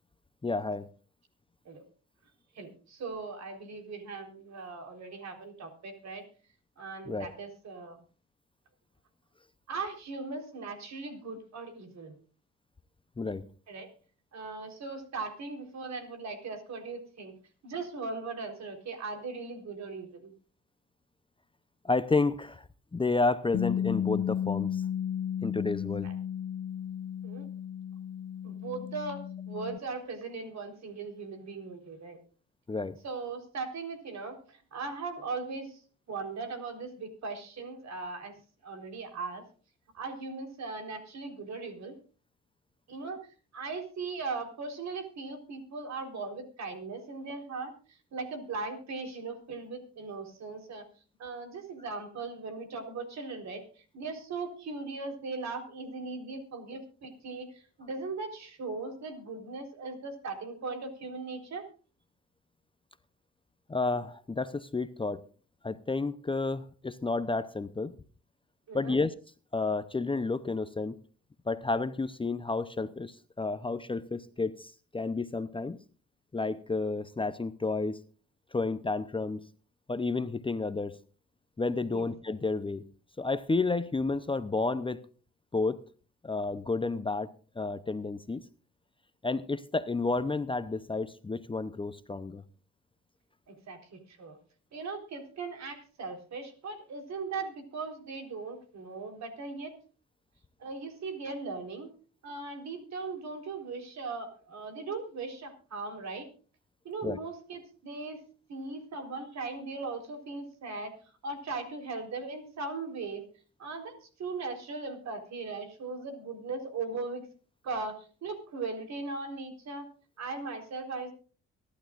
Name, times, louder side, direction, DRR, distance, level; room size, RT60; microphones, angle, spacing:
voice 1, 0.4-0.9 7.1-7.3 13.2-13.4 21.8-22.6 22.9-24.8 25.4-26.1 32.7-33.0 63.7-65.2 65.6-67.9 68.7-69.1 69.5-71.0 71.5-75.8 76.3-78.0 78.5-79.5 79.9-81.0 81.6-82.8 83.2-85.0 85.5-85.8 86.2-88.4 89.2-92.4 107.0-107.2, left 3 dB, 15° left, 12 dB, 0.7 m, -31 dB
voice 2, 2.6-6.2 6.8-8.0 9.7-12.2 13.7-13.9 14.3-17.3 17.6-20.3 26.0-26.1 27.2-27.5 28.4-29.2 29.5-32.2 33.0-35.8 36.1-38.3 38.6-39.4 39.9-42.0 42.9-43.2 43.5-50.9 51.2-61.6 68.7-69.0 81.9-82.1 93.5-94.4 94.7-99.7 100.6-101.9 102.2-106.3 106.8-108.2 108.5-110.9 111.2-113.2 113.6-117.2 117.6-119.9 120.2-121.1, right 4 dB, 65° right, 4 dB, 4.1 m, -39 dB
Bass guitar, 23.5-29.8, left 9 dB, 60° left, 0.8 m, -34 dB
24.5 x 11.5 x 2.5 m, 0.38 s
cardioid pair, 90°, 30 cm